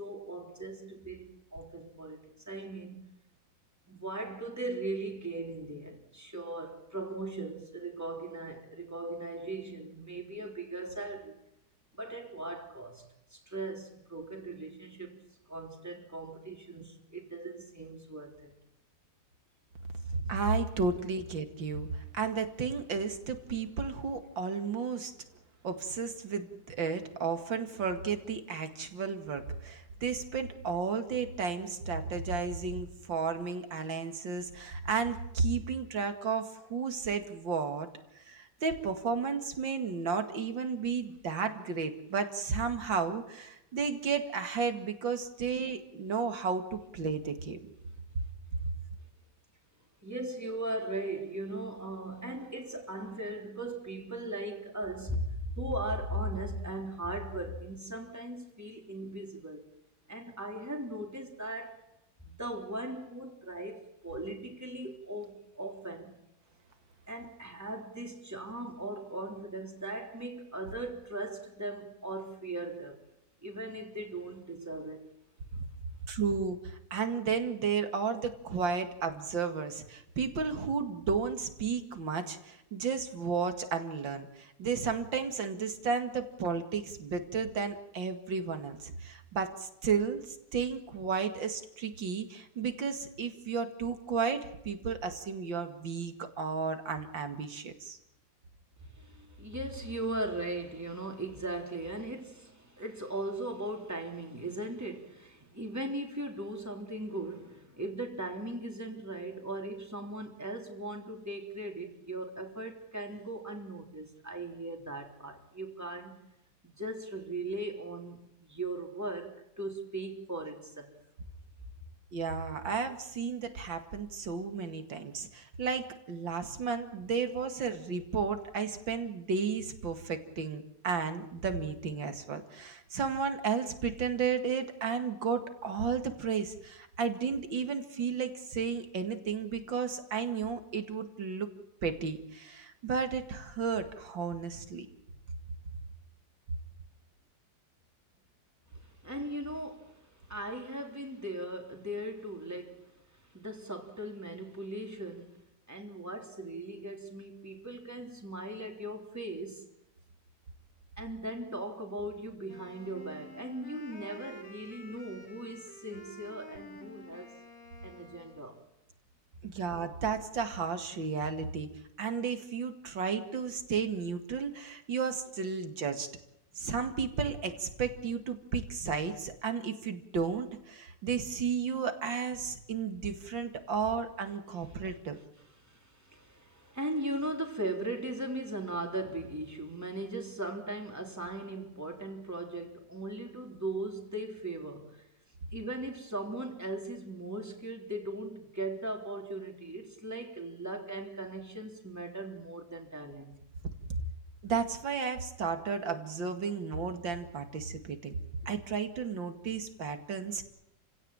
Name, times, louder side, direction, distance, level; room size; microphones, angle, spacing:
voice 1, 0.0-3.2 3.9-11.4 11.9-15.2 15.5-18.5 50.0-59.6 60.1-61.8 62.2-66.2 67.1-73.1 73.4-75.1 98.9-116.2 116.6-121.0 148.7-153.0 153.3-159.7 161.0-167.4 167.8-168.6 185.6-195.1 195.5-203.4, right 1 dB, 10° right, 3.5 m, -38 dB
voice 2, 20.1-25.1 25.6-37.9 38.1-47.6 76.1-98.0 122.1-141.5 141.8-144.9 169.4-171.7 172.0-176.1 176.6-185.2 204.4-210.4, right 5 dB, 85° right, 2.8 m, -33 dB
Wind instrument woodwind instrument, 162.5-168.7, left 1 dB, 50° left, 3.1 m, -50 dB
29.5 x 16.5 x 8.9 m
omnidirectional pair, 2.0 m